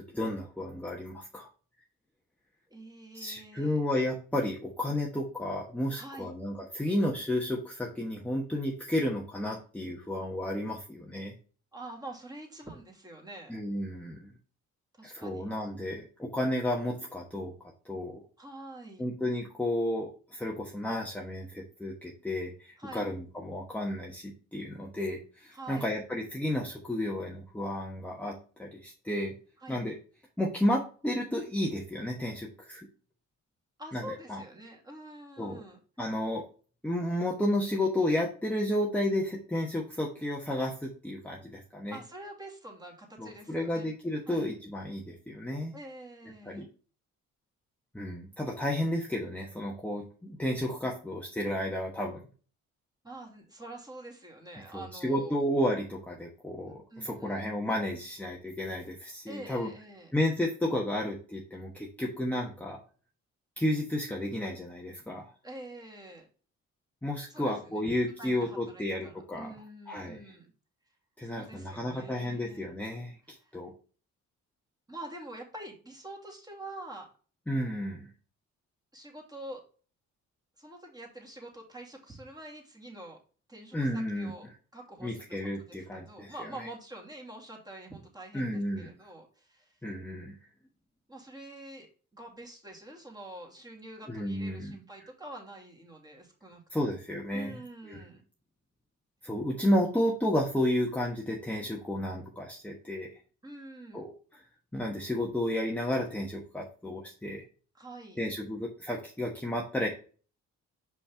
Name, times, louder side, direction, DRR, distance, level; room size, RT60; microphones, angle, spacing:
voice 1, 0.0-1.5 3.1-11.3 13.5-14.3 15.0-17.5 17.8-18.2 19.0-29.3 29.7-30.0 30.4-32.9 33.9-34.4 35.4-35.6 36.0-36.4 36.8-42.0 43.2-45.8 46.4-46.7 47.9-52.2 54.7-59.7 60.1-62.8 63.6-65.3 67.0-69.5 69.9-70.2 71.2-73.7 77.5-78.1 83.7-84.3 85.0-86.3 86.6-86.7 88.3-88.9 89.8-90.4 94.1-94.8 96.7-97.5 97.8-98.1 99.2-103.1 103.9-104.1 104.7-107.4 108.2-109.9, left 1 dB, 5° left, -1 dB, 1.2 m, -32 dB
voice 2, 2.7-3.8 5.9-6.3 11.7-13.5 15.0-15.5 18.4-19.0 22.8-23.1 25.5-25.9 29.6-29.8 33.8-35.8 41.9-43.9 44.3-44.5 45.7-46.7 53.0-55.4 56.9-57.4 59.3-60.1 65.4-66.3 67.3-70.5 71.2-72.7 73.4-73.5 74.9-77.1 78.9-79.6 80.6-83.2 83.5-84.5 84.7-89.8 91.1-91.9 92.1-96.9 97.3-98.2 103.4-104.0 107.7-108.2, right 1 dB, 15° right, -1 dB, 2.4 m, -46 dB
5.4 x 5.3 x 3.4 m, 0.39 s
cardioid pair, 90°, 30 cm